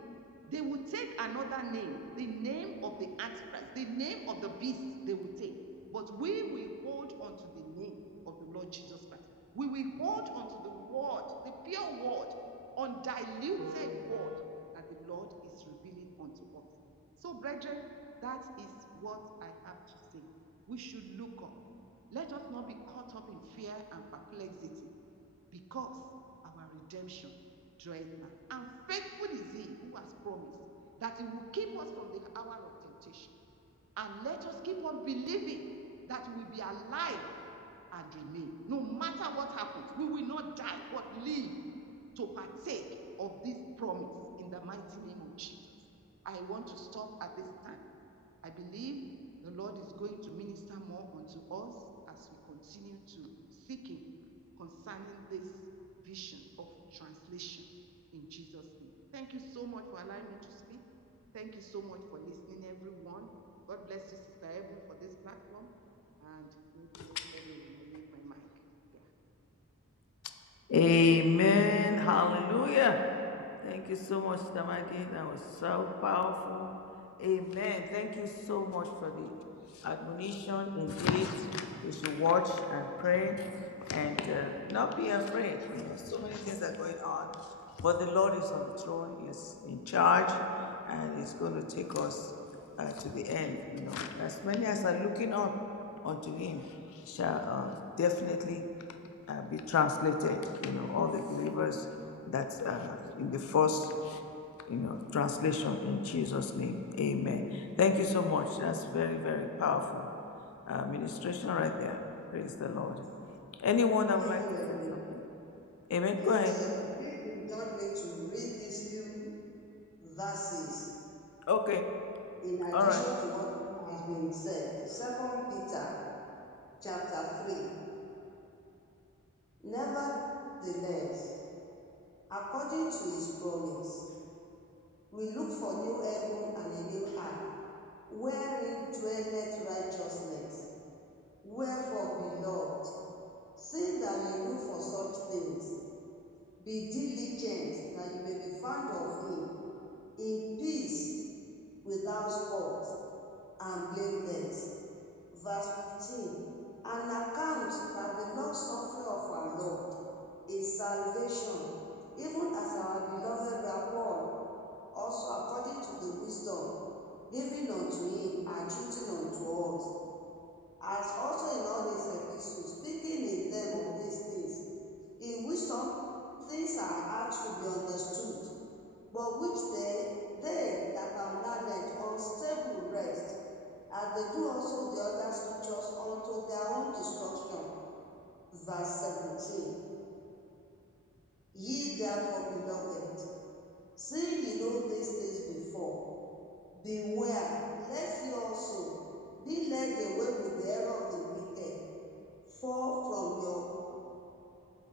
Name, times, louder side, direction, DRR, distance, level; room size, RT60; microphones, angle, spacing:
voice 1, 0.5-5.5 5.9-7.9 8.3-9.0 9.5-12.3 12.8-14.4 14.7-16.6 17.2-17.8 18.2-19.7 20.1-20.2 20.7-21.5 22.1-24.9 25.5-26.0 26.4-27.3 27.8-30.6 31.0-33.3 34.0-35.6 36.1-37.3 37.9-41.6 42.2-42.9 43.2-44.1 44.4-45.6 46.2-47.8 48.4-49.0 49.4-53.3 53.6-54.0 54.6-55.6 56.0-57.6 58.1-60.8 61.3-63.3 63.7-65.7 66.2-68.5, right 4 dB, 75° right, 7 dB, 0.4 m, -41 dB
voice 2, 66.9-67.2 70.7-73.0 73.6-76.7 77.2-79.3 79.8-83.5 83.9-87.4 87.8-90.4 90.9-92.3 92.8-95.5 96.0-96.6 97.1-98.6 99.3-101.8 102.3-104.2 104.7-110.1 110.7-112.0 112.3-113.0 113.6-114.4 115.1-115.2 115.9-116.5 121.5-121.8 122.7-123.0, left 5 dB, 80° left, 7 dB, 0.4 m, -31 dB
voice 3, 114.1-115.0 116.2-119.3 120.0-120.9 122.4-123.5 123.8-125.9 126.8-127.7 129.6-130.2 130.6-131.3 132.3-134.0 135.1-137.4 138.1-140.5 141.4-142.7 143.6-145.7 146.6-149.5 150.2-151.1 151.8-152.7 153.6-154.7 155.3-156.3 156.8-159.8 160.5-161.7 162.2-164.2 164.9-166.7 167.3-169.9 170.8-174.6 175.2-176.0 176.5-178.4 179.1-183.2 183.9-187.7 188.5-189.7 191.5-193.1 194.0-196.0 196.7-198.9 199.4-201.8 202.6-203.6, equal, 15° left, -4 dB, 0.8 m, -37 dB
7.8 x 3.8 x 3.8 m, 3.0 s
head